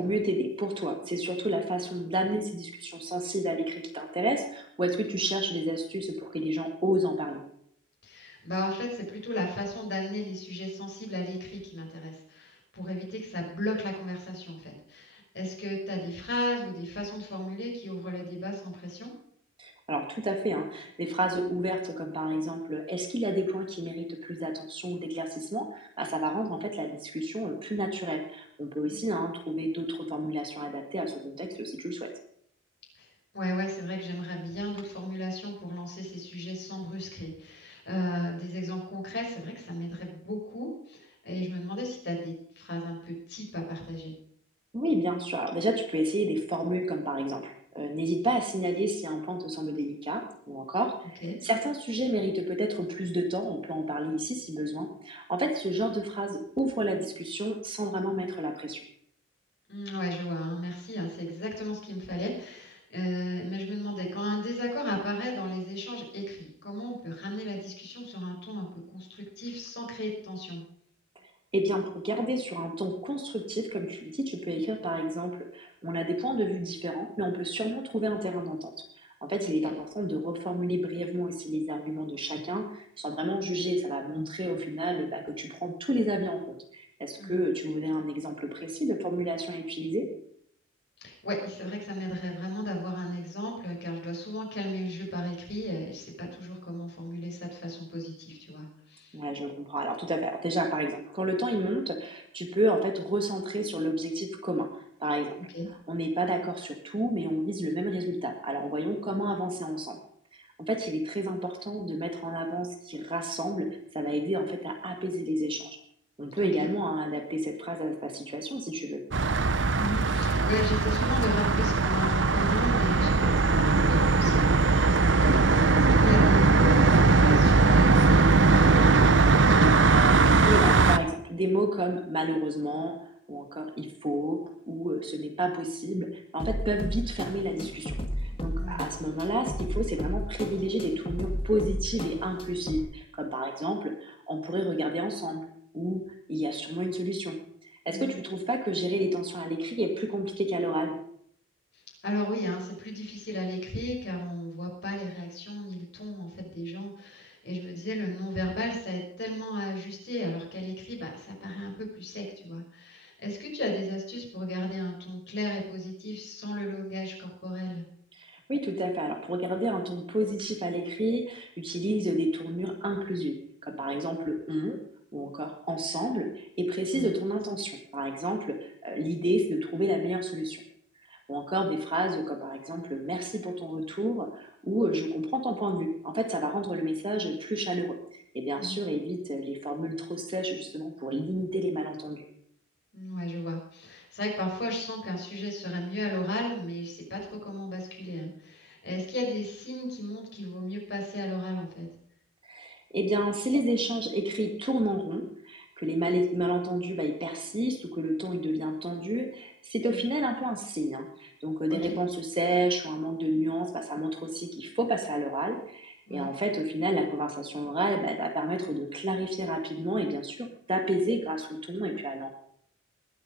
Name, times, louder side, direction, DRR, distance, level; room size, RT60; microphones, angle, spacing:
voice 1, 0.0-7.4 19.6-32.1 44.7-58.8 71.5-78.7 79.0-90.0 99.1-105.4 105.9-110.0 110.3-113.7 113.9-115.7 116.2-119.0 130.4-133.0 133.3-134.4 134.7-145.5 145.7-146.0 146.3-147.4 147.9-150.9 168.1-173.3 173.6-174.8 175.1-180.6 181.3-188.0 188.3-192.2 202.4-222.3, right 1 dB, 25° right, 5 dB, 1.9 m, -30 dB
voice 2, 8.0-19.1 28.8-29.0 33.0-33.1 33.3-44.1 51.2-51.4 59.7-70.6 79.4-79.7 87.2-87.4 91.0-99.2 105.5-105.7 116.4-116.7 119.8-129.6 138.6-138.8 147.8-148.2 151.7-167.8 176.9-177.2 188.6-188.8 192.9-201.9 209.9-210.1 211.7-211.9 216.1-216.3, left 1 dB, 55° left, 0 dB, 5.8 m, -35 dB
sound 1, 119.1-131.0, right 3 dB, 65° right, 0.8 m, -20 dB
sound 2, 136.4-142.8, equal, 30° left, 1.8 m, -33 dB
21.0 x 8.7 x 5.2 m, 0.64 s
head